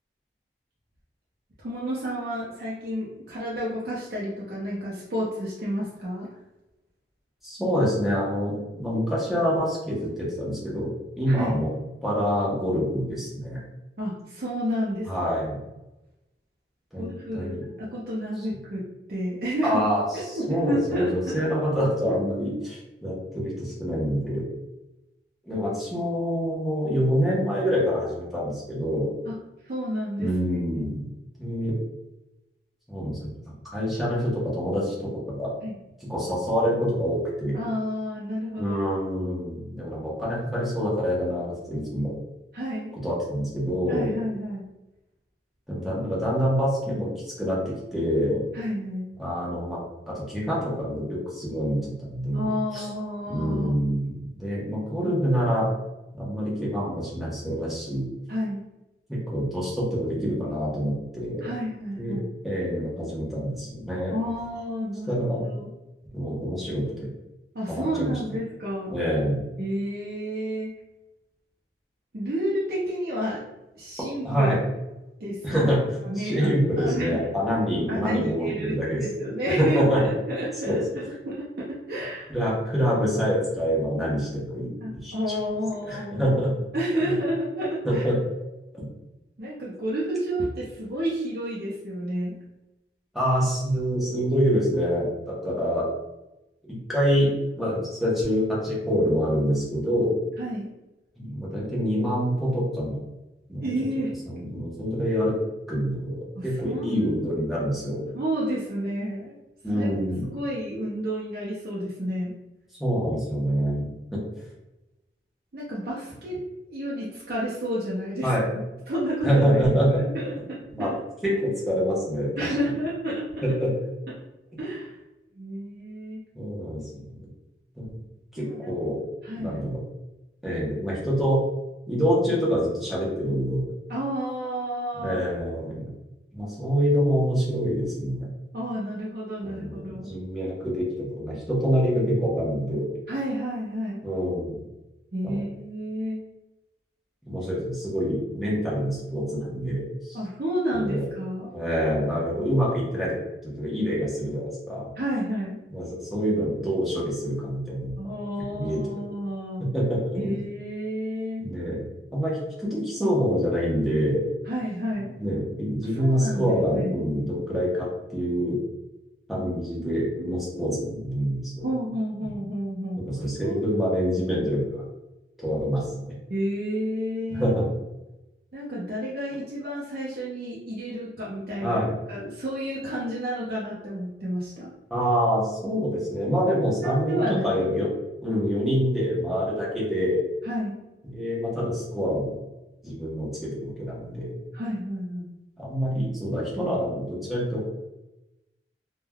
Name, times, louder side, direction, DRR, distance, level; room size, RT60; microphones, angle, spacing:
voice 1, 1.6-6.3 11.3-11.6 14.0-15.1 16.9-17.5 17.8-18.8 19.1-19.8 20.1-21.3 22.1-22.2 29.2-29.4 29.7-30.3 30.7-30.8 35.6-35.8 37.5-38.8 42.5-43.0 43.9-44.6 48.5-49.1 52.3-53.8 58.3-58.6 61.4-62.3 64.1-65.7 67.5-69.0 69.6-70.8 72.1-73.4 73.8-74.5 75.2-75.6 76.0-76.5 76.8-77.3 77.9-80.8 81.2-82.3 84.8-86.4 86.7-88.1 89.4-92.4 100.4-100.7 103.6-104.1 106.3-107.1 108.1-109.4 109.7-109.9 110.2-112.3 115.5-116.4 116.7-118.3 118.9-120.9 122.4-123.6 124.6-124.9 125.3-126.2 128.4-128.6 129.2-129.7 133.9-135.2 138.5-140.1 143.1-144.0 145.1-146.2 150.1-151.5 155.0-155.6 158.0-159.6 160.1-161.5 164.5-165.2 165.8-167.0 169.4-169.5 169.8-170.8 171.6-173.8 176.3-177.5 178.5-181.8 182.1-184.7 186.8-187.5 190.4-190.8 194.5-195.3, equal, 55° right, -6 dB, 0.6 m, -30 dB
voice 2, 7.4-10.9 11.2-11.7 12.0-13.6 15.1-15.6 16.9-17.1 17.3-17.6 19.6-24.4 25.4-29.1 30.2-31.0 31.4-31.8 32.9-35.5 36.1-37.6 38.6-42.1 43.0-44.1 45.7-47.1 47.4-48.4 49.2-49.8 50.1-52.4 52.7-52.9 53.3-55.7 56.1-58.1 59.1-61.5 62.0-62.2 62.4-64.1 65.1-65.5 66.1-67.1 67.7-68.1 68.9-69.4 74.2-74.6 75.4-75.8 76.2-79.0 79.6-80.0 80.7-80.8 82.3-85.3 85.9-86.5 87.0-87.2 87.8-88.2 88.7-88.9 93.1-95.9 96.7-100.2 101.2-103.0 103.5-103.7 104.3-105.4 105.7-108.1 109.6-110.2 112.8-114.2 118.2-118.5 119.2-120.0 120.7-120.9 121.2-122.5 123.4-123.9 126.3-127.2 127.8-128.0 128.3-129.0 129.4-129.8 130.4-131.4 131.9-133.7 135.0-135.9 136.3-138.3 139.4-142.9 144.0-144.6 145.2-145.4 147.2-150.2 150.7-151.1 151.5-153.2 153.4-154.9 155.7-158.0 158.5-158.8 159.6-160.4 161.4-161.8 162.1-164.2 165.2-168.6 169.3-171.7 173.0-174.8 175.4-176.1 177.3-177.6 181.6-182.0 184.9-187.9 188.2-190.2 191.0-192.4 192.8-194.4 195.6-197.6, equal, ahead, -7 dB, 0.8 m, -26 dB
3.2 x 2.2 x 2.3 m, 0.96 s
head